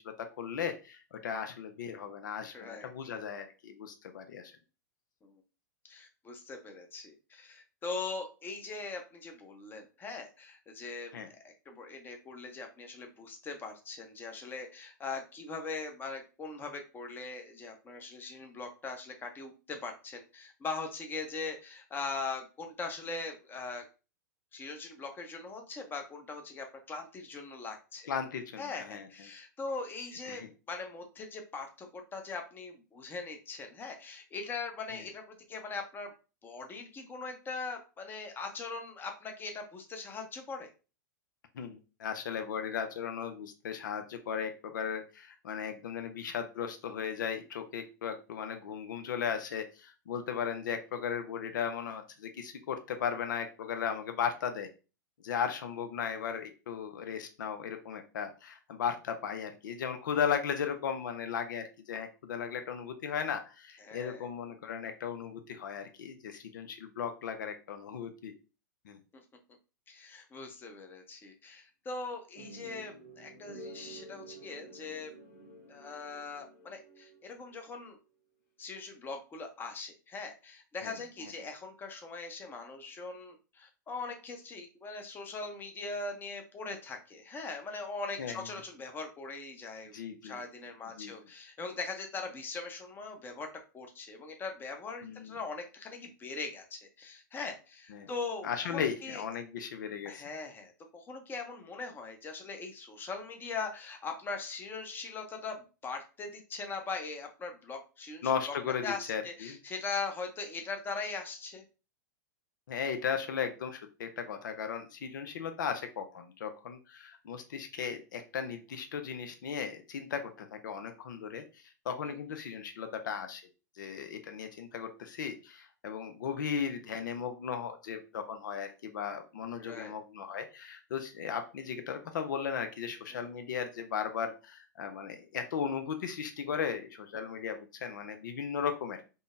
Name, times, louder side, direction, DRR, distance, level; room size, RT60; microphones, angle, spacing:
voice 1, 0.0-4.5 11.1-11.3 28.1-29.1 30.3-30.5 41.5-54.7 55.2-68.3 68.9-69.0 80.8-80.9 88.2-88.4 89.9-90.4 91.0-91.1 95.0-95.4 97.9-98.1 98.4-100.2 108.2-109.6 112.7-123.4 123.8-139.0, left 7 dB, 75° left, 7 dB, 0.4 m, -36 dB
voice 2, 2.4-2.9 5.2-5.4 5.8-23.8 24.5-28.1 28.6-36.1 36.4-40.7 63.8-64.3 69.1-69.2 69.9-75.1 75.7-78.0 78.6-89.9 90.2-93.5 93.7-98.5 98.7-99.2 100.0-108.3 108.8-111.6 122.0-122.2 129.6-130.0 133.1-133.3, left 4 dB, 20° left, 4 dB, 0.7 m, -41 dB
sound 1, 72.4-77.5, right 2 dB, 40° left, 1.3 m, -50 dB
3.6 x 2.0 x 2.5 m, 0.32 s
hypercardioid pair, 110°, 10 cm